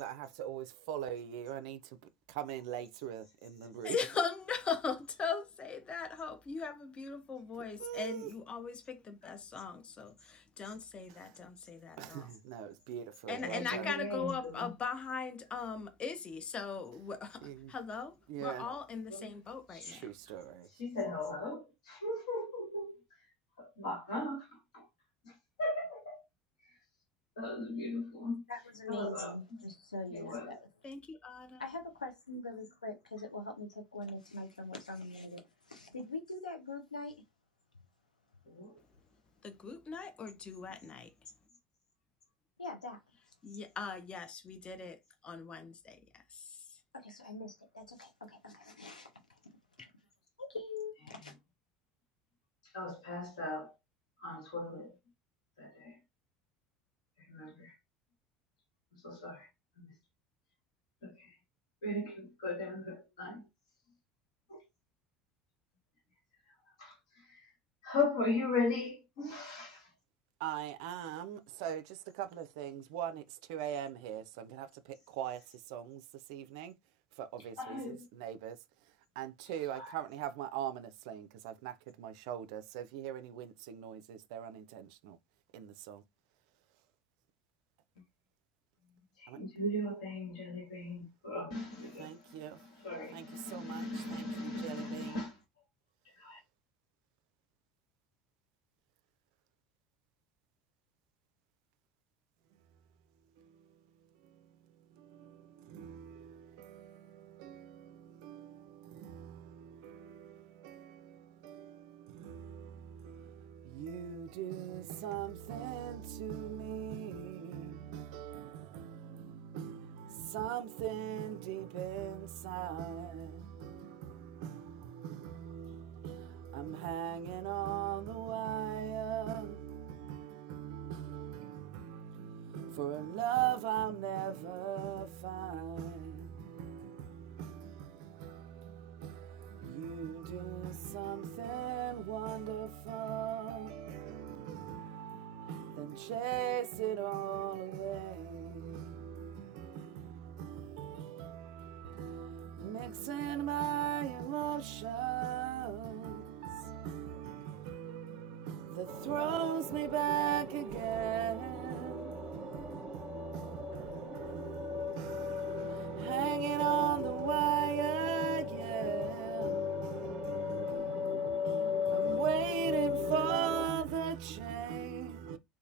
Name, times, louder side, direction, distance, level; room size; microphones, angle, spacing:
voice 1, 0.0-1.8 2.3-4.0 7.8-8.3 12.0-13.9 17.4-17.7 18.3-18.6 19.9-20.7 70.4-73.2 73.5-74.7 75.1-75.4 75.7-76.0 76.3-76.7 77.2-78.6 79.2-85.2 85.5-86.0 89.3-89.4 92.0-92.6 93.1-93.2 93.5-95.2 105.0-175.4, right 10 dB, 60° right, 0.3 m, -39 dB
voice 2, 3.8-12.3 13.3-18.1 18.4-20.1 30.8-31.6 39.4-41.1 43.4-45.0 45.2-46.6, left 5 dB, 25° left, 0.5 m, -40 dB
voice 3, 13.4-14.7 18.6-18.8 19.1-19.3 19.7-20.1 20.8-23.0 23.6-24.8 25.2-25.3 25.6-26.2 27.4-28.4 28.9-29.3 30.1-30.5 38.5-38.8 52.7-53.7 54.2-54.9 55.6-56.0 57.3-57.7 58.9-59.5 59.8-59.9 61.0-61.3 61.8-63.4 64.5-64.6 66.8-66.9 67.3-67.4 67.8-69.9 77.6-78.1 79.4-80.0 89.2-92.1 92.5-95.4 96.2-96.4, left 2 dB, 70° left, 1.3 m, -38 dB
voice 4, 28.5-30.6 31.6-37.1 42.6-43.0 46.9-49.4 49.8-49.9 50.4-51.3, left 2 dB, 85° left, 0.4 m, -43 dB
sound 1, 158.9-173.6, left 6 dB, 20° right, 0.9 m, -37 dB
2.9 x 2.2 x 2.5 m
figure-of-eight pair, 70°, 4 cm